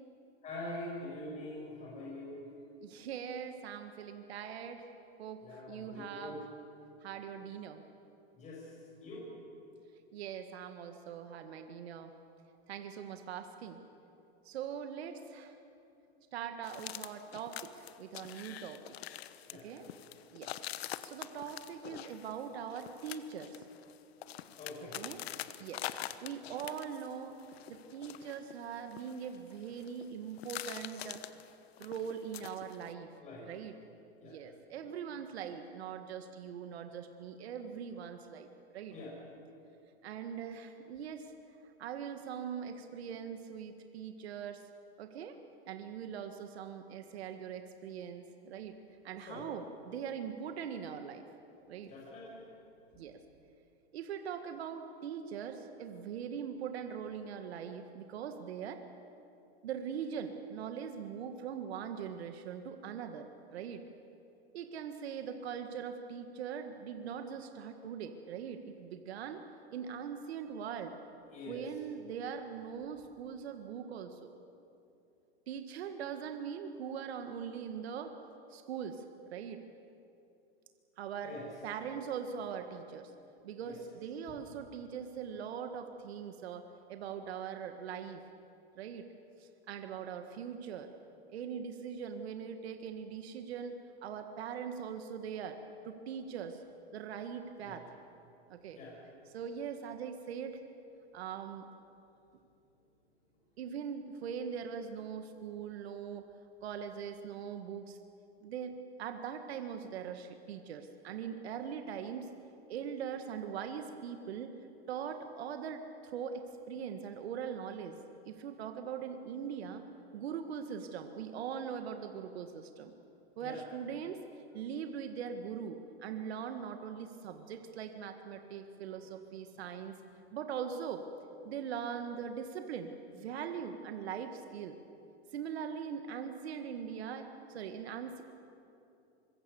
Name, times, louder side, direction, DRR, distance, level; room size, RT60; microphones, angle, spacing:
voice 1, 0.4-2.5 5.4-6.4 8.3-8.7 9.0-9.3 19.5-19.7 24.6-25.0 33.2-33.5 34.2-34.4 38.9-39.1 49.2-49.5 51.9-52.5 71.3-71.6 81.2-81.5 83.6-83.7 97.6-97.8 98.7-98.9 123.4-123.6, left 2 dB, 20° left, -4 dB, 7.3 m, -44 dB
voice 2, 2.8-4.9 5.2-6.4 7.0-7.8 10.1-12.1 12.7-13.8 14.4-15.6 16.3-19.0 19.5-19.9 20.3-20.5 21.0-23.7 24.9-25.2 25.6-25.8 26.2-27.4 27.7-31.2 31.8-33.1 33.4-33.7 34.2-38.5 38.7-38.9 40.0-41.3 41.8-44.6 45.0-45.4 45.7-48.7 49.0-51.3 51.7-51.9 53.0-53.2 53.9-58.8 59.6-63.8 64.5-69.4 69.7-71.0 71.5-74.3 75.5-78.1 78.5-79.6 81.0-81.4 81.6-83.1 83.4-86.6 86.9-88.2 88.8-89.1 89.4-90.9 91.3-95.6 95.8-96.6 96.9-97.9 98.5-98.8 99.3-100.6 101.1-101.7 103.6-106.3 106.6-108.0 108.4-112.3 112.7-114.6 114.9-118.0 118.2-119.8 120.1-122.9 123.4-124.2 124.5-129.9 130.3-131.1 131.4-134.8 135.3-138.2, right 7 dB, 70° right, 7 dB, 1.8 m, -41 dB
sound 1, 16.6-27.1 27.4-30.1 30.3-32.9, left 12 dB, 65° left, 1.2 m, -45 dB
25.0 x 23.0 x 7.1 m, 2.7 s
supercardioid pair, 150°, 33 cm